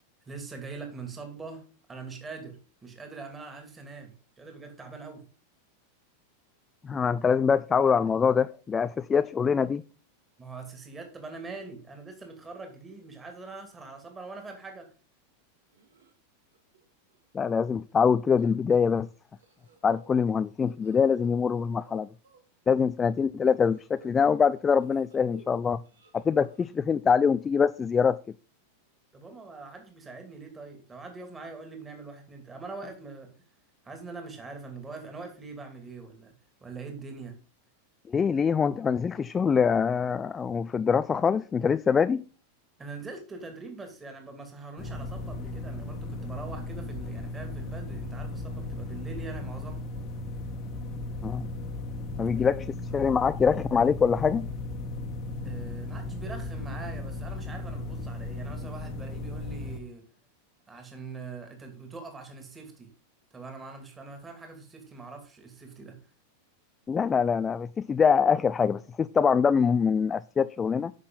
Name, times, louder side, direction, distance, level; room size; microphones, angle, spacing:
voice 1, 0.3-5.2 10.4-14.9 29.1-33.3 33.8-36.3 36.6-37.4 42.8-49.8 55.4-60.0 60.7-62.9 63.3-66.0, right 4 dB, 15° right, 2.6 m, -43 dB
voice 2, 6.8-9.8 17.3-19.1 19.8-22.1 22.7-25.8 26.1-28.2 38.1-42.2 51.2-51.5 52.2-54.5 66.9-70.9, left 6 dB, 20° left, 0.3 m, -24 dB
sound 1, 15.7-16.1 16.5-16.8 17.1-17.2 18.4-19.0 19.3-22.4 23.5-25.6 25.8-26.7, right 4 dB, 65° right, 2.0 m, -53 dB
sound 2, 44.8-59.8, left 2 dB, 35° left, 1.3 m, -36 dB
11.0 x 6.5 x 3.9 m
figure-of-eight pair, 90°, 0 cm